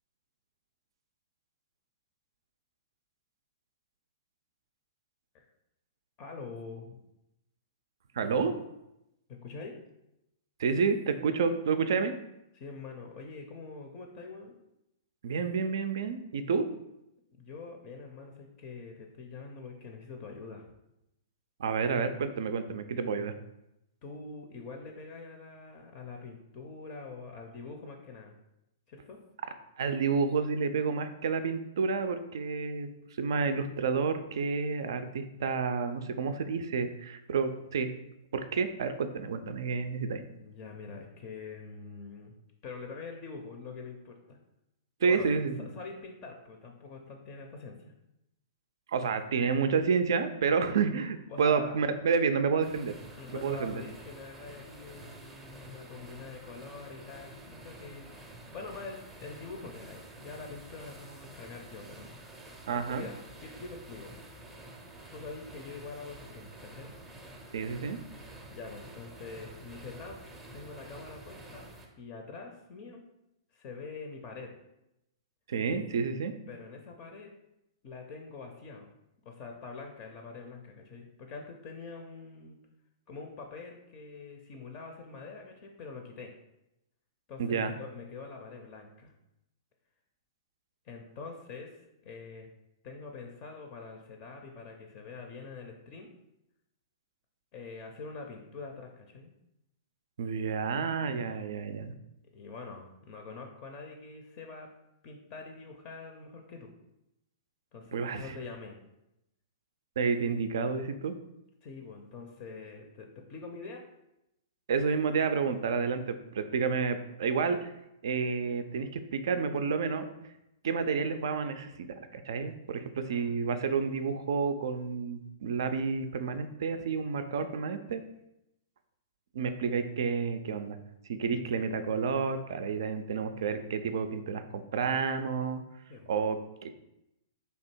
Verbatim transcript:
Aló, ¿Aló? ¿me escucháis? Sí, sí, te escucho. ¿Tú escuchas a mí? Sí, hermano. Oye, ¿cómo, cómo estás, weón? Bien, bien, bien, bien. ¿Y tú? Yo, bien, hermano, sabes que te estoy llamando porque necesito tu ayuda. A ver, a ver, cuéntame, cuéntame, ¿qué te puedo ayudar? Tú igual le pegáis a la, a la pintura o al dibujo más que nada, ¿cierto? Al dibujo sí le pego más que a la pintura porque soy más ilustrador que artista, no sé cómo se dice, pero sí. ¿Por qué? A ver, cuéntame, cuéntame, ¿qué necesitáis? Ya, mira, es que... mm, pero le pegáis al dibujo, es lo que me importa. Sí, Bueno, sí, sa- sí. sabéis pintar, pues tampoco tan- tienes paciencia. O sea, tiene mucha ciencia, pero O puedo, me, sea, me defiendo, me puedo defender, en me puedo cuanto a defender. decir que le hagáis así una, una combinada de color y tal, siento que, bueno, más el, el dibujo que hagáis, ya la pintura me puedo encargar yo, pero es que Ajá, mira, yo, yo te explico, tú sabes que yo igual hago diseño, ¿cachai? sí, sí, sí. Ya, pues entonces mi setup, tengo la cámara puesta y atrás mío se ve mi pared, Sí, sí, sí, sí. pero en esa pared la tengo vacía, o sea, está blanca, es la pared blanca, ¿cachai? Porque antes tenía un, como un papel que simulaba ser madera, ¿cachai? Pero lo quité. Entonces me Ya. quedó, me quedó la pared blanca. Entonces, eh, tengo pensado para el setup y para que se vea bien en el stream, eh, hacer una pintura atrás, ¿cachai? Ya, ya, ya, ya. Y bueno, no conozco a nadie que sepa pintar y dibujar mejor que tú. Entonces, Pues por eso te llamé. ¿te he indicado, decís tú? Sí, pues entonces, ¿te, te explico mi idea? Eso mismo te iba a preguntar, adelante, pero explícame. Igual, eh, tenéis que explicarme por lo menos qué materiales vamos a necesitar, ¿cachai? Por ejemplo, si va a ser un dibujo con lápiz permanente, así, un marcador permanente, me explicáis qué, qué onda. Si queréis que le meta color, claro, ahí también tenemos que ver qué tipo de pinturas compramos, Sí, pues. o qué.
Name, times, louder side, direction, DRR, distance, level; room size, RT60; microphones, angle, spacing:
voice 1, 6.2-6.9 9.4-9.8 12.5-14.5 17.3-20.6 24.0-28.3 28.9-29.2 40.3-42.3 42.6-44.4 45.0-45.3 45.6-47.9 51.3-51.8 53.2-58.1 58.5-62.2 62.7-64.2 65.1-66.9 68.5-70.2 70.5-71.7 72.0-73.0 73.5-74.5 76.5-77.3 77.8-78.9 79.3-82.6 83.1-86.3 87.3-89.1 90.8-92.5 92.8-96.1 97.5-99.3 101.0-101.8 102.3-104.7 105.0-106.7 107.7-108.8 111.6-113.8 123.0-123.4 135.9-136.1, left 4 dB, 35° left, 3 dB, 0.5 m, -45 dB
voice 2, 8.2-8.5 10.6-12.1 15.2-16.7 21.6-23.3 29.8-32.9 33.2-37.9 38.3-40.2 45.0-45.7 48.9-52.9 53.4-53.8 62.7-63.1 67.5-68.0 75.5-76.3 87.4-87.7 100.2-101.9 107.9-108.3 110.0-111.1 114.7-117.7 118.0-120.1 120.6-128.0 129.3-130.8 131.1-135.6 136.1-136.7, right 5 dB, 60° right, 9 dB, 0.3 m, -30 dB
sound 1, 52.6-71.9, right 2 dB, 10° right, 0.5 m, -49 dB
3.3 x 2.7 x 4.3 m, 0.87 s
figure-of-eight pair, 110°, 2 cm